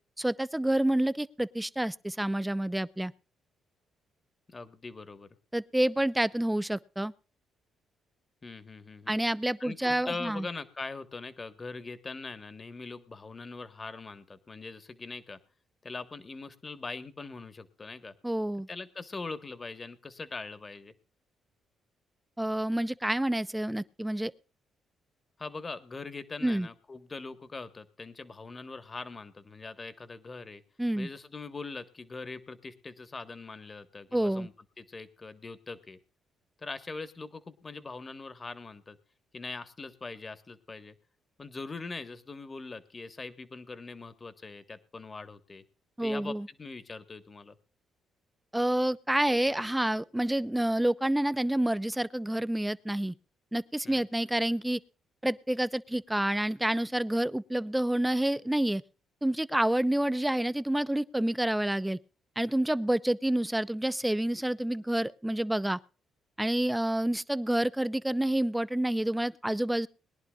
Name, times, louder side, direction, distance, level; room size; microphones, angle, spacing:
voice 1, 0.2-3.1 5.5-7.1 9.1-10.5 18.2-18.7 22.4-24.3 26.4-26.7 30.8-31.1 34.1-34.5 46.0-46.5 48.5-53.1 53.5-54.8 55.2-58.8 59.2-62.0 62.4-65.8 66.4-69.9, right 1 dB, 5° right, 0.6 m, -28 dB
voice 2, 4.5-5.3 8.4-9.2 9.6-15.4 15.8-18.1 18.7-20.9 25.4-30.6 31.0-36.0 36.6-39.0 39.3-40.9 41.4-45.6 46.0-47.6 53.8-54.0, left 3 dB, 30° left, 1.4 m, -42 dB
22.0 x 11.0 x 2.4 m
cardioid pair, 90°, 0 cm